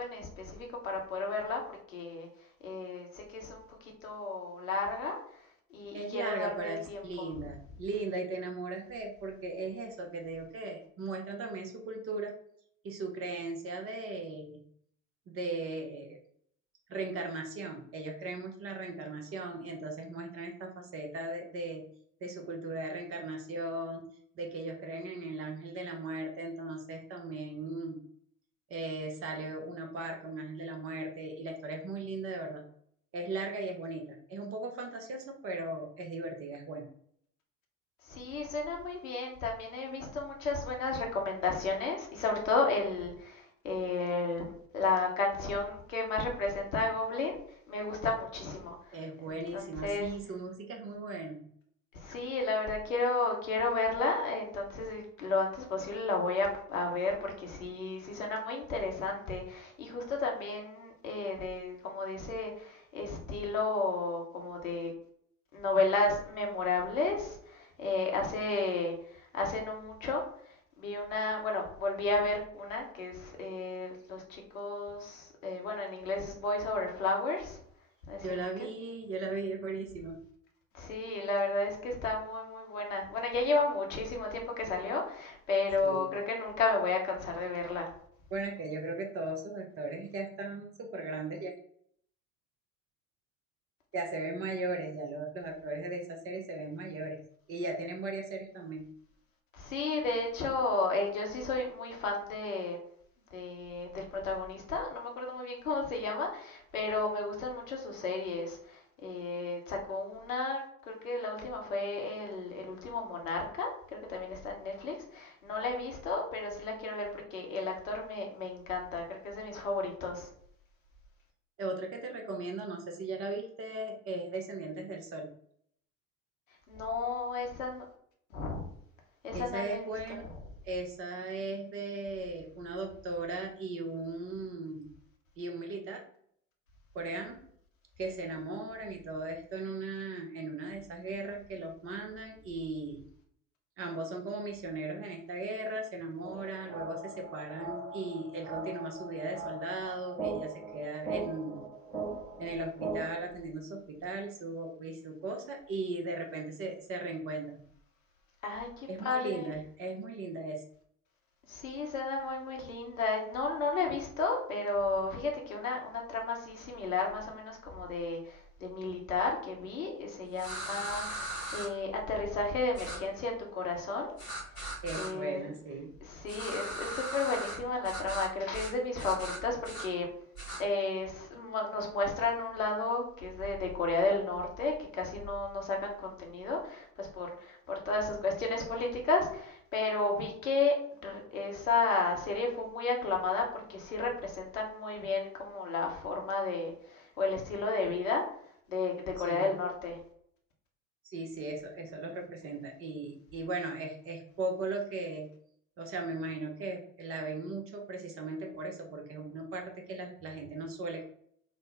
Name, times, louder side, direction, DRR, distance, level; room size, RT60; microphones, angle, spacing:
voice 1, 0.0-1.6 1.9-2.3 2.6-5.2 5.7-7.3 38.1-47.4 47.7-49.0 49.5-50.1 51.9-64.9 65.5-70.2 70.8-77.6 78.1-78.7 80.7-87.9 99.5-102.8 103.3-120.3 126.7-127.9 128.3-128.7 129.2-129.9 158.4-159.5 161.5-174.2 174.9-175.5 176.0-180.1 180.6-190.7 191.0-198.2 198.7-200.0, left 3 dB, 70° left, 1 dB, 0.9 m, -33 dB
voice 2, 5.9-12.3 12.8-14.6 15.3-16.2 16.9-21.8 22.2-24.0 24.4-28.0 28.7-32.6 33.1-36.9 48.9-51.5 78.2-80.2 85.8-86.1 88.3-91.5 93.9-97.2 97.5-98.8 121.6-125.3 129.3-130.2 130.6-134.9 135.4-136.0 136.9-137.4 138.0-143.0 143.8-151.7 152.4-157.6 158.9-160.6 174.8-175.9 199.2-199.5 201.0-205.3 205.8-211.1, right 2 dB, 35° right, 3 dB, 0.7 m, -38 dB
sound 1, 146.2-153.2, right 3 dB, 65° right, 1.5 m, -40 dB
sound 2, 170.4-171.7 172.7-173.0 174.2-175.1 176.3-177.6 177.8-178.3 178.5-178.7 179.0-179.9 180.3-180.6, right 1 dB, 90° left, 1.2 m, -39 dB
3.8 x 2.0 x 3.3 m, 0.64 s
figure-of-eight pair, 65°, 41 cm